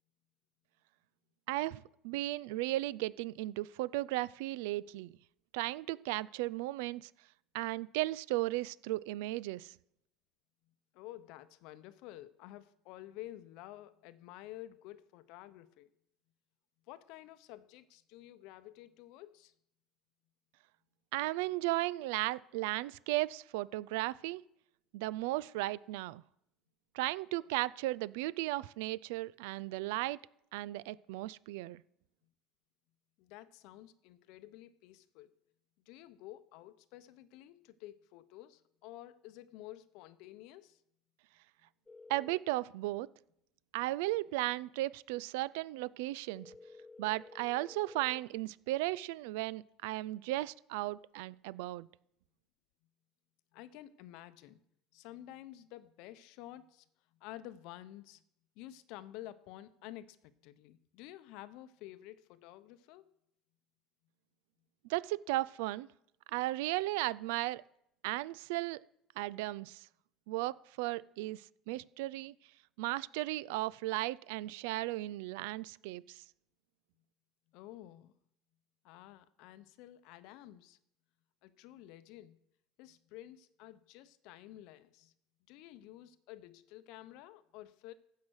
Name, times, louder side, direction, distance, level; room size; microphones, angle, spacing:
voice 1, 1.5-5.1 5.5-7.1 7.5-9.7 21.1-24.4 24.9-26.2 26.9-30.2 30.5-31.8 42.1-43.1 43.7-46.5 47.0-51.9 64.9-65.9 66.3-67.6 68.0-68.8 69.2-69.9 70.3-72.3 72.8-76.2, right 18 dB, 85° right, 0.3 m, -35 dB
voice 2, 10.7-15.9 16.9-19.5 33.2-35.3 35.9-40.8 53.5-54.6 54.9-56.9 57.1-58.2 58.6-63.1 77.5-78.1 78.8-80.8 81.4-82.4 82.8-85.1 85.5-87.9, left 14 dB, 70° left, 0.7 m, -51 dB
sound 1, 41.9-42.4 46.3-48.2, left 3 dB, 10° left, 0.4 m, -53 dB
15.0 x 5.6 x 6.4 m
supercardioid pair, 120°, 0 cm